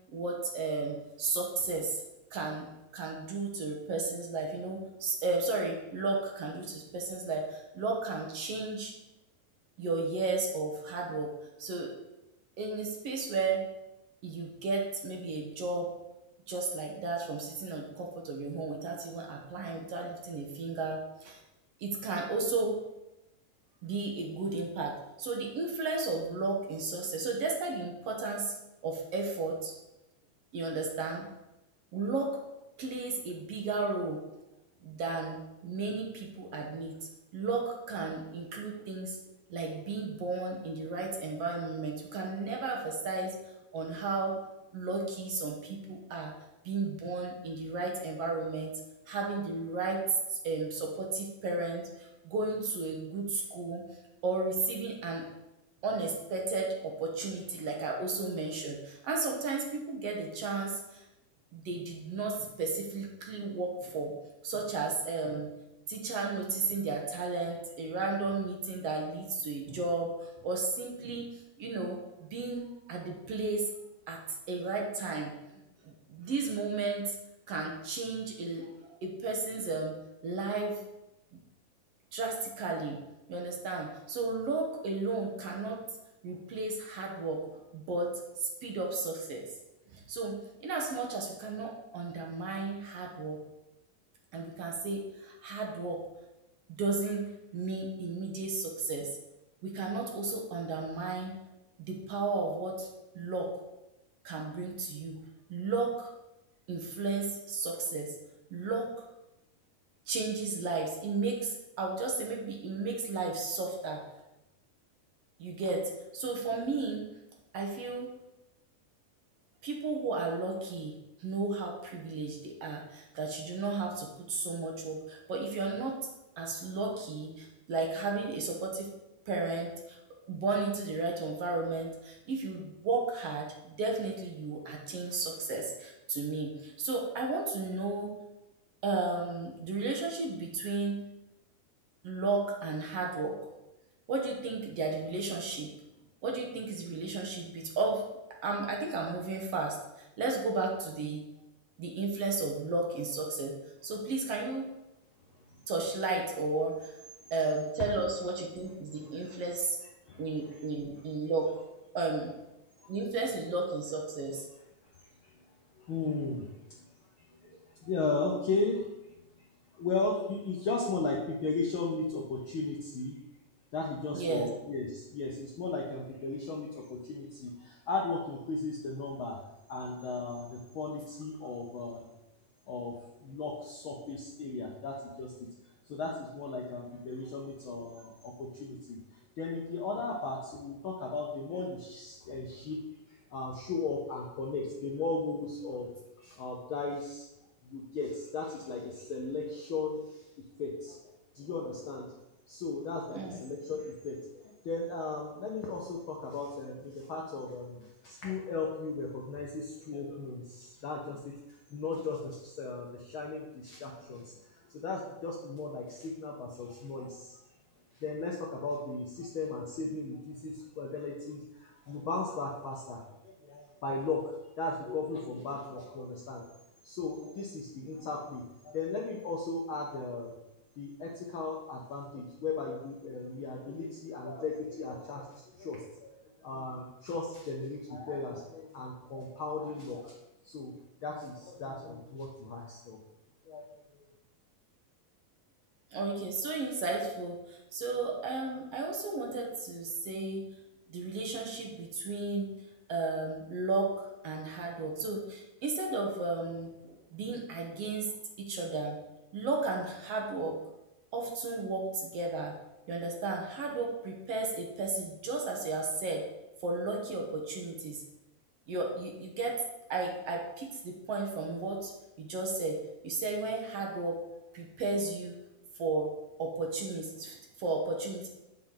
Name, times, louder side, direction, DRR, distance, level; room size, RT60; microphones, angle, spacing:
voice 1, 0.1-2.0 2.3-8.9 9.8-11.3 11.6-11.9 12.6-13.6 14.2-16.0 16.5-21.4 21.8-22.8 23.8-28.5 28.8-29.7 30.5-31.3 31.9-32.4 32.8-34.2 34.8-39.2 39.5-44.4 44.7-46.3 46.6-48.7 49.1-53.8 54.2-55.3 55.8-61.1 61.5-64.1 64.4-65.5 65.9-73.7 74.1-74.2 74.5-77.2 77.5-79.9 80.2-80.8 81.3-81.4 82.1-83.0 83.3-85.8 86.2-89.5 89.9-93.4 94.3-96.0 96.8-99.1 99.6-101.4 101.8-102.9 103.2-103.6 104.2-105.2 105.5-106.1 106.7-108.2 108.5-109.1 110.1-114.0 115.4-117.1 117.5-118.1 119.6-126.1 126.4-128.9 129.3-130.0 130.3-138.1 138.8-141.1 142.0-143.4 144.1-145.7 146.2-151.2 151.8-153.6 153.8-154.7 155.7-156.9 157.3-159.8 160.2-161.7 161.9-162.4 162.9-164.5 174.1-174.5 203.1-203.4 245.9-250.5 250.9-252.5 252.9-258.1 258.4-259.0 259.3-260.6 261.1-262.5 262.9-266.3 266.6-268.0 268.7-274.2 274.5-275.4 275.8-278.3, right 3 dB, 65° right, 0 dB, 2.0 m, -34 dB
voice 2, 160.1-160.6 162.8-162.9 165.7-166.9 167.8-169.1 169.7-173.2 173.7-179.4 179.7-182.1 182.7-185.5 185.9-189.0 189.4-192.8 193.3-195.9 196.2-197.3 197.6-201.0 201.3-202.1 202.5-211.4 211.7-217.4 217.9-226.4 226.8-230.4 230.8-236.1 236.4-240.1 240.4-240.7 241.0-243.0 243.4-243.6 243.9-244.1, left 3 dB, 75° left, -1 dB, 1.2 m, -36 dB
8.6 x 5.8 x 3.8 m, 0.93 s
omnidirectional pair, 3.3 m